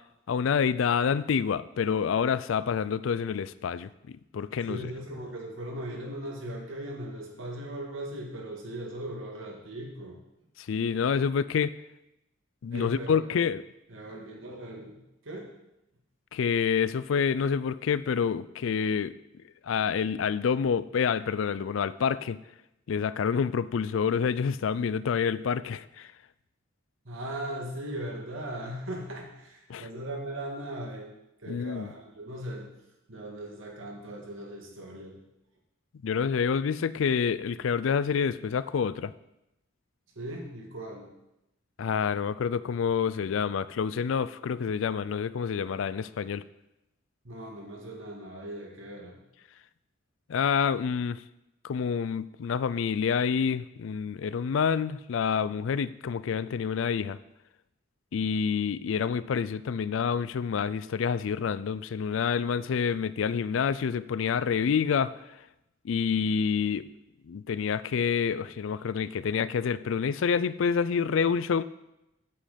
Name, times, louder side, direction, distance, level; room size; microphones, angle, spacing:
voice 1, 0.3-4.8 10.6-11.7 12.6-13.6 16.3-19.1 19.6-22.4 22.9-26.1 29.7-29.9 31.5-31.9 36.0-39.1 41.8-46.4 50.3-51.2 51.6-57.2 58.1-65.2 65.8-66.9 67.3-71.6, left 6 dB, 70° left, 0.4 m, -28 dB
voice 2, 4.7-10.2 12.7-13.2 13.9-15.5 27.0-31.1 31.4-32.7 33.1-35.2 40.2-41.1 47.2-49.2, right 1 dB, 75° right, 2.1 m, -38 dB
8.3 x 7.7 x 5.1 m
head